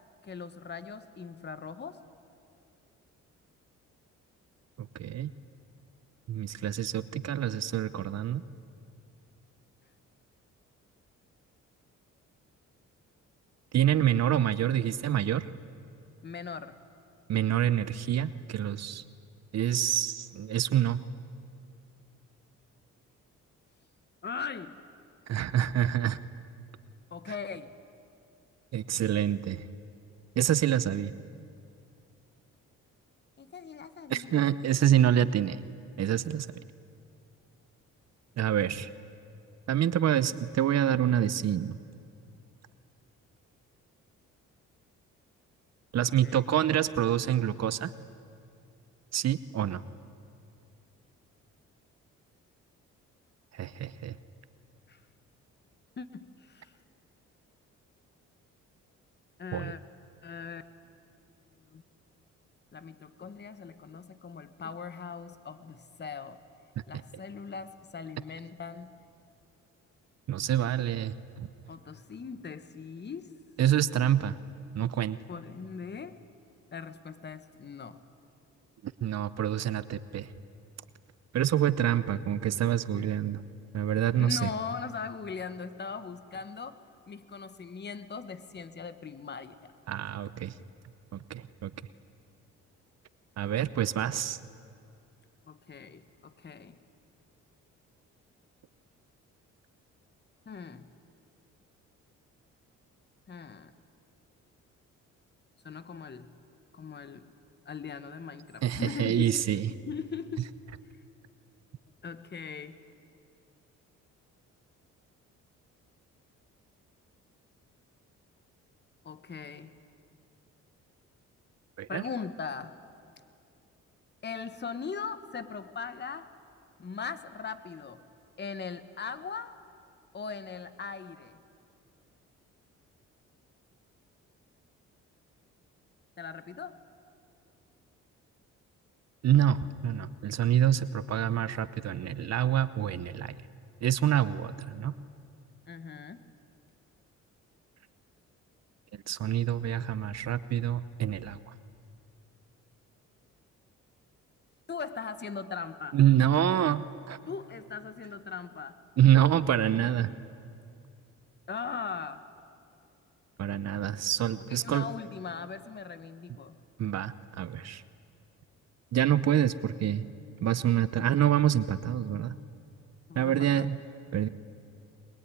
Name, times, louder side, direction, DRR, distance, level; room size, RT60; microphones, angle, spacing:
voice 1, 0.2-2.0 16.2-16.8 24.2-24.9 27.1-27.8 33.4-34.5 46.2-46.5 54.9-55.0 56.0-56.7 59.4-59.8 60.2-60.6 61.6-61.8 62.7-66.4 66.9-69.0 70.6-70.7 71.7-73.4 75.3-76.3 76.7-78.1 83.0-83.1 84.2-89.7 95.5-96.8 100.4-100.9 103.3-103.7 105.6-106.4 106.7-107.3 107.6-110.5 112.0-112.8 119.0-119.7 121.9-122.8 124.2-126.3 126.8-128.0 128.4-129.5 130.1-131.4 136.2-136.8 145.7-146.2 154.7-156.0 157.3-158.8 161.5-162.2 164.5-166.6 173.1-173.6, left 5 dB, 35° left, 12 dB, 1.3 m, -40 dB
voice 2, 4.8-5.3 6.3-8.4 13.7-15.4 17.3-19.0 19.5-21.0 25.3-26.2 28.7-29.6 30.4-31.1 34.1-35.6 36.0-36.5 38.4-38.9 39.7-41.8 45.9-47.9 49.1-49.8 53.5-54.2 59.5-59.7 70.3-71.5 73.6-74.4 74.7-75.2 78.8-80.3 81.3-83.4 83.7-84.5 89.9-90.5 91.1-91.7 93.4-94.4 108.6-109.7 121.8-122.0 139.2-143.4 143.8-144.9 149.1-151.4 155.9-157.2 159.0-160.1 163.4-164.8 166.8-167.8 168.9-170.1 170.4-172.3 173.2-173.8 174.1-174.3, right 10 dB, 60° right, 15 dB, 0.8 m, -27 dB
23.0 x 22.0 x 9.8 m, 2.5 s
cardioid pair, 90°, 30 cm